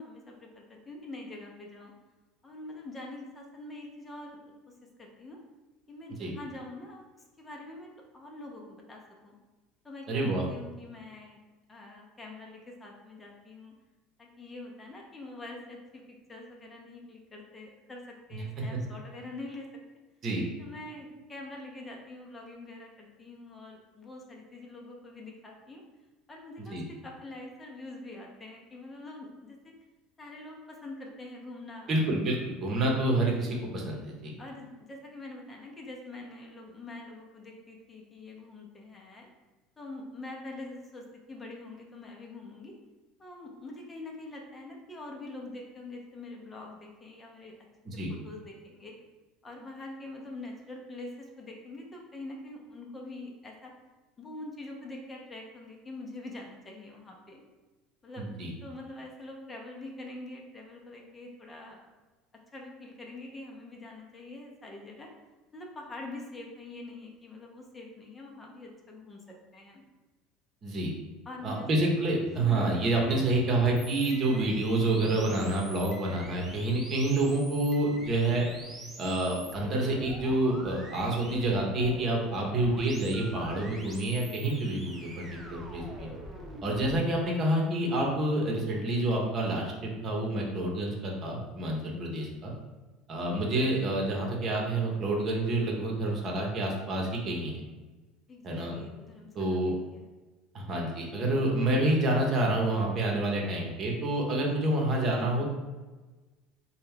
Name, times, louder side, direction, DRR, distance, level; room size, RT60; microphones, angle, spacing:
voice 1, 0.0-1.9 2.4-4.4 4.7-5.4 5.9-7.0 7.4-9.3 9.8-11.4 11.7-13.7 14.2-19.7 20.6-25.8 26.3-29.7 30.2-32.1 34.4-39.3 39.8-42.7 43.2-47.6 48.1-49.0 49.4-53.7 54.2-57.4 58.0-58.3 58.6-61.8 62.5-65.1 65.5-69.2 69.5-69.8 71.3-71.7 93.2-93.4 98.3-100.1, left 2 dB, 20° left, 0 dB, 0.8 m, -45 dB
voice 2, 10.1-10.4 18.3-18.4 20.2-20.5 26.7-26.8 31.9-34.3 47.8-48.1 58.2-58.5 70.6-70.9 71.4-78.4 79.0-86.1 86.6-92.5 93.1-97.6 98.4-98.8 99.3-99.7 100.5-105.5, right 2 dB, 40° right, -1 dB, 1.0 m, -28 dB
sound 1, 72.2-87.0, right 1 dB, 10° right, 0.8 m, -44 dB
4.3 x 2.3 x 3.5 m, 1.2 s
figure-of-eight pair, 65°, 0 cm